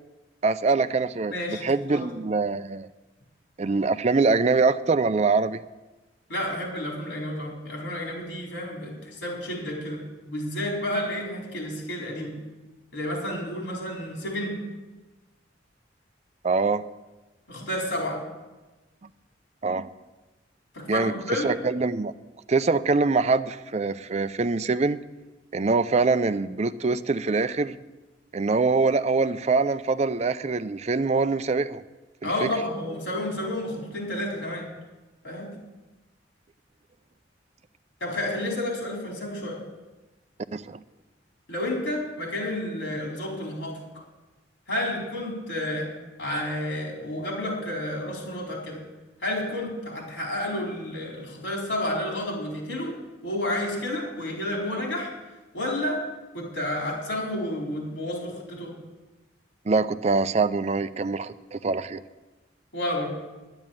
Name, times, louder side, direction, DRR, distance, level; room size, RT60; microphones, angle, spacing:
voice 1, 0.4-2.9 3.6-5.6 16.4-16.8 19.6-19.9 20.9-21.1 21.4-22.1 22.5-25.0 25.5-27.8 28.3-31.8 32.2-32.5 40.5-40.8 59.7-62.0, right 4 dB, 35° right, 13 dB, 0.5 m, -24 dB
voice 2, 1.3-1.6 1.9-2.0 6.3-12.3 12.9-14.5 17.5-18.2 20.7-21.5 32.2-34.7 35.2-35.5 38.0-39.6 41.5-44.0 44.7-45.9 46.2-48.8 49.2-52.9 53.2-55.1 55.5-56.0 56.3-58.7 62.7-63.1, left 1 dB, 80° left, 0 dB, 4.7 m, -30 dB
10.5 x 9.7 x 9.0 m, 1.1 s
head